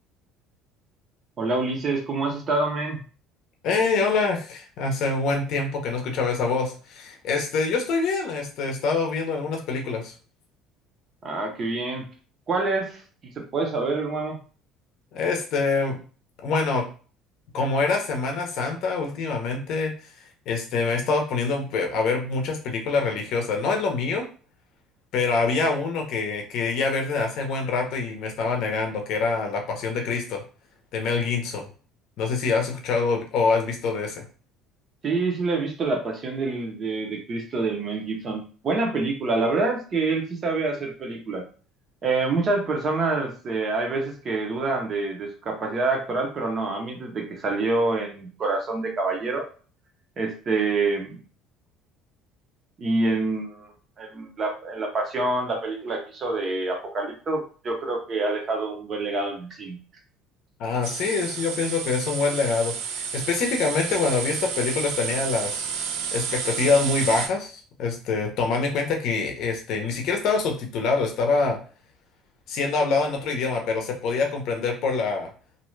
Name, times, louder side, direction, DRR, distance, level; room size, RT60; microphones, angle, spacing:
voice 1, 1.4-3.0 11.2-12.1 12.5-13.0 13.4-14.4 35.0-41.4 42.0-49.5 50.2-51.2 52.8-53.7 54.0-59.8, right 3 dB, 30° right, 3 dB, 0.7 m, -26 dB
voice 2, 3.6-10.1 15.1-16.0 16.4-16.9 17.5-19.9 20.5-24.3 25.1-30.4 30.9-31.7 32.2-34.2 60.6-65.6 66.1-71.6 72.5-75.3, left 4 dB, 50° left, 3 dB, 0.7 m, -25 dB
sound 1, 60.8-67.3, right 6 dB, 70° right, 0.5 m, -31 dB
2.5 x 2.3 x 3.1 m, 0.39 s
cardioid pair, 170°, 0 cm